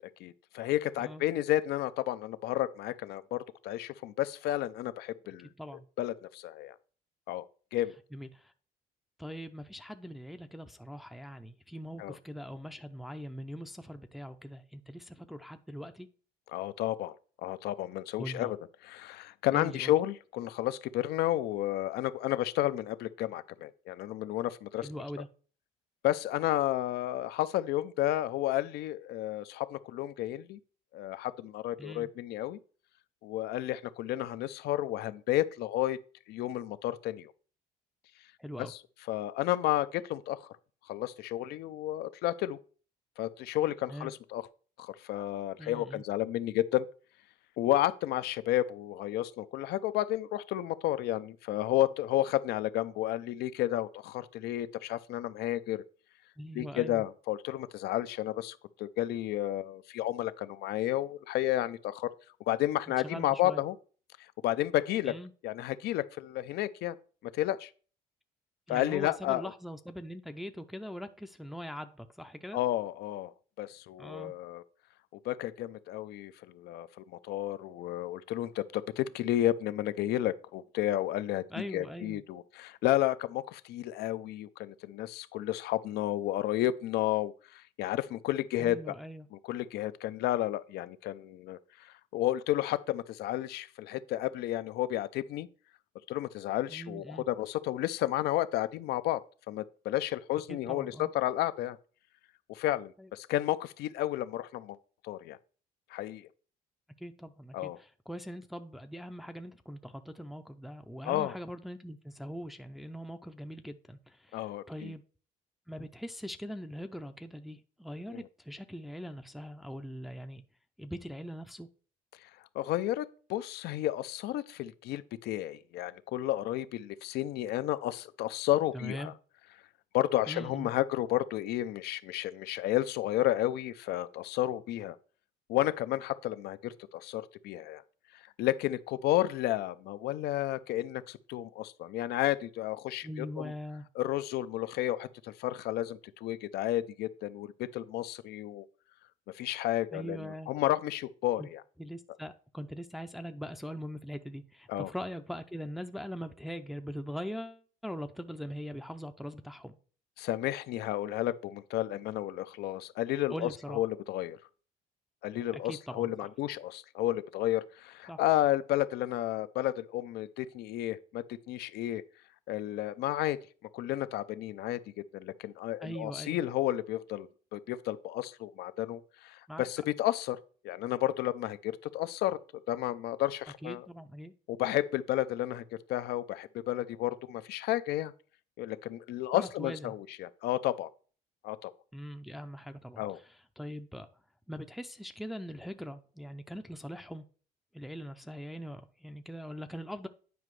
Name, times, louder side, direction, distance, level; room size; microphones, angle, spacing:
voice 1, 0.2-5.5 6.0-6.7 7.3-7.5 7.7-7.9 12.0-12.1 16.5-17.2 17.4-18.6 18.8-24.9 26.0-30.6 30.9-32.6 33.2-36.0 36.3-37.3 38.6-38.8 39.1-40.5 40.9-42.6 43.2-44.4 44.8-46.9 47.6-55.8 56.5-62.1 62.5-63.8 64.4-65.1 65.4-67.0 67.2-67.7 68.7-69.5 72.5-73.3 73.6-74.6 75.2-88.9 89.3-95.5 96.1-99.2 99.5-101.8 102.5-104.8 105.0-105.4 105.9-106.3 107.5-107.8 111.0-111.4 114.3-114.9 118.1-118.2 122.5-129.1 129.9-135.0 135.5-137.8 138.4-143.5 144.0-147.5 147.7-148.7 149.3-151.6 154.7-154.9 160.2-164.4 165.2-172.0 172.5-173.4 173.7-174.8 175.1-180.4 180.6-182.4 182.7-183.9 184.5-185.6 185.9-188.1 188.6-190.9 191.4-191.7 193.0-193.2, left 14 dB, 75° left, 0.4 m, -32 dB
voice 2, 8.1-8.5 9.2-16.1 18.2-18.5 19.5-19.9 24.8-25.3 31.8-32.1 38.4-38.7 43.9-44.1 45.6-46.0 56.4-57.1 63.0-63.6 65.0-65.3 68.7-72.6 74.0-74.3 81.5-82.2 88.6-89.3 96.7-97.3 100.7-101.1 103.0-103.1 107.0-115.0 115.7-120.4 120.8-121.7 128.7-129.1 130.3-130.7 143.0-143.9 149.9-150.5 151.4-151.5 151.8-159.7 163.3-163.9 165.5-166.3 168.1-168.2 175.8-176.4 179.5-179.6 183.6-184.3 189.3-189.9 191.9-193.2 193.6-194.1 194.5-197.2 197.7-200.1, equal, ahead, 0.5 m, -42 dB
9.4 x 4.9 x 3.2 m
cardioid pair, 110°, 17 cm